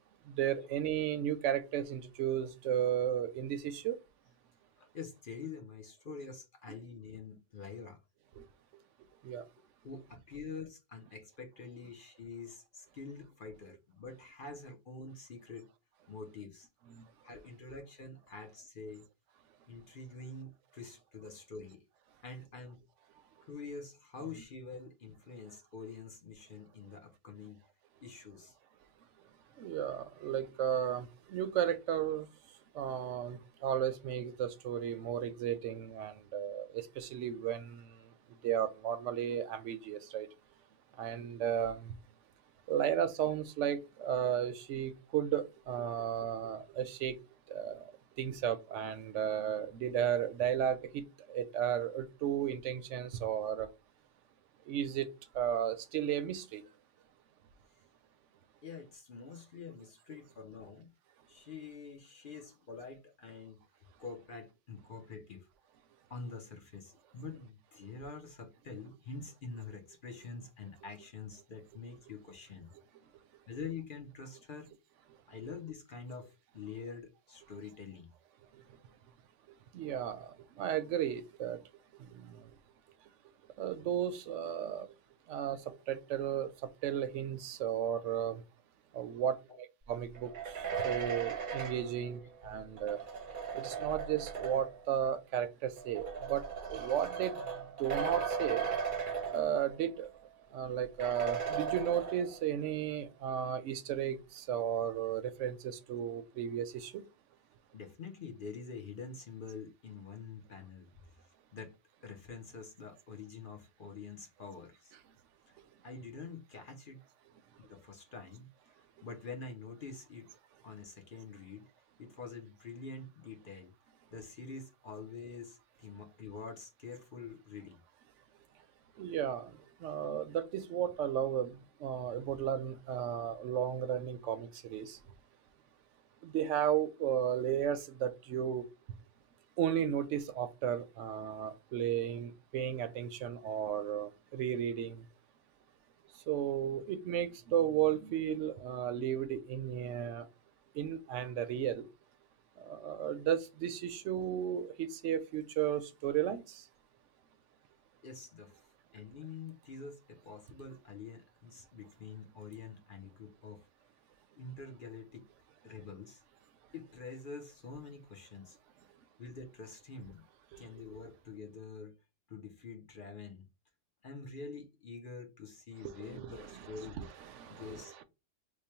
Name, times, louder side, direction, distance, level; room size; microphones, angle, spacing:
voice 1, 0.3-4.0 8.4-8.5 9.2-9.4 17.0-17.1 29.6-32.3 32.7-36.7 37.0-37.8 38.4-40.3 41.0-41.9 42.7-47.2 47.5-47.8 48.2-51.0 51.3-53.7 54.7-55.1 55.3-56.6 79.7-80.3 80.6-81.6 82.1-82.4 83.6-84.9 85.3-86.5 86.8-88.4 88.9-90.3 90.6-93.0 93.5-96.4 96.7-97.3 97.8-98.6 99.3-100.1 100.5-106.9 129.0-135.0 136.2-138.6 139.6-145.0 146.3-150.2 150.8-151.9 152.6-156.6 175.8-178.0, right 10 dB, 80° right, 0.9 m, -34 dB
voice 2, 4.8-8.0 9.8-15.7 16.1-16.7 17.2-19.1 19.7-21.8 22.2-22.8 23.4-27.6 28.0-28.6 53.2-53.4 58.6-60.9 61.3-63.6 64.0-65.5 66.1-72.7 73.5-74.7 75.3-78.1 87.2-87.3 89.5-89.6 107.7-110.9 111.2-111.8 112.0-114.9 115.8-117.0 117.6-118.5 118.8-120.3 120.6-121.7 122.0-123.7 124.1-127.8 158.0-158.7 158.9-163.7 164.4-165.3 165.6-166.2 166.7-168.6 169.2-170.3 170.6-172.0 172.3-173.5 174.0-177.0 177.5-178.0, left 4 dB, 50° left, 0.8 m, -46 dB
sound 1, 90.1-94.8 95.8-99.9 100.3-100.4 101.0-102.5, right 6 dB, 50° right, 0.8 m, -37 dB
3.2 x 2.2 x 4.2 m
omnidirectional pair, 1.3 m